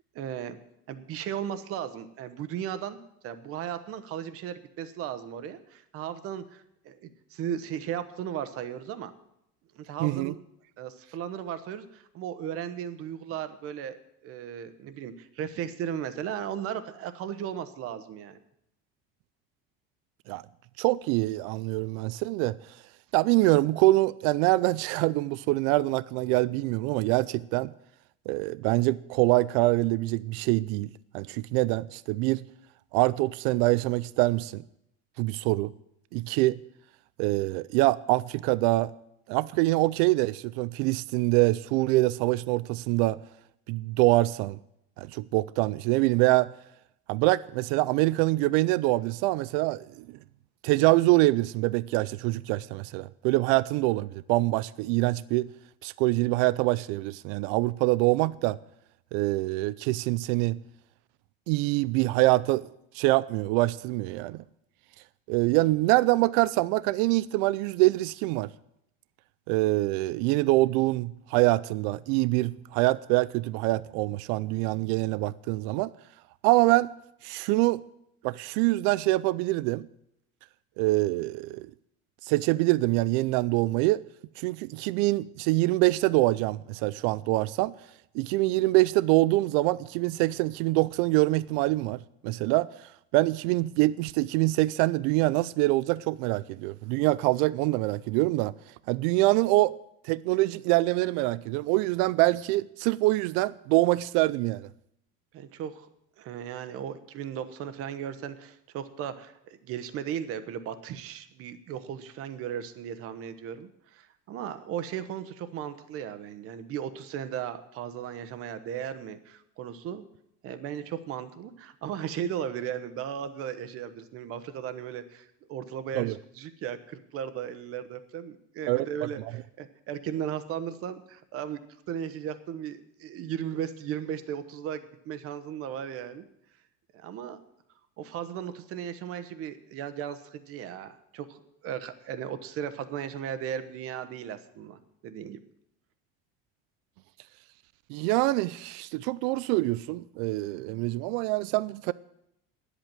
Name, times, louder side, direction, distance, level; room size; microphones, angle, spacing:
voice 1, 0.1-0.6 0.9-9.1 9.7-10.3 10.8-18.4 105.3-105.9 106.2-120.0 120.4-131.6 131.9-136.2 136.9-137.4 138.0-145.4, right 9 dB, 45° right, 1.0 m, -36 dB
voice 2, 10.0-10.3 20.3-20.4 20.8-22.6 23.1-27.7 28.3-32.4 32.9-34.6 35.2-35.7 36.1-36.6 37.2-38.9 39.3-43.2 43.7-44.6 45.0-46.5 47.1-49.8 50.6-55.5 55.8-58.6 59.1-60.6 61.5-62.7 62.9-64.4 65.3-68.5 69.5-75.9 76.4-76.9 77.2-77.8 78.2-79.9 80.8-81.7 82.3-84.0 84.4-87.7 88.1-92.7 93.1-98.5 98.9-99.8 100.0-104.7 126.0-126.1 128.7-128.9 147.9-151.9, right 20 dB, 75° right, 0.5 m, -25 dB
10.0 x 8.2 x 8.9 m
cardioid pair, 155°, 30 cm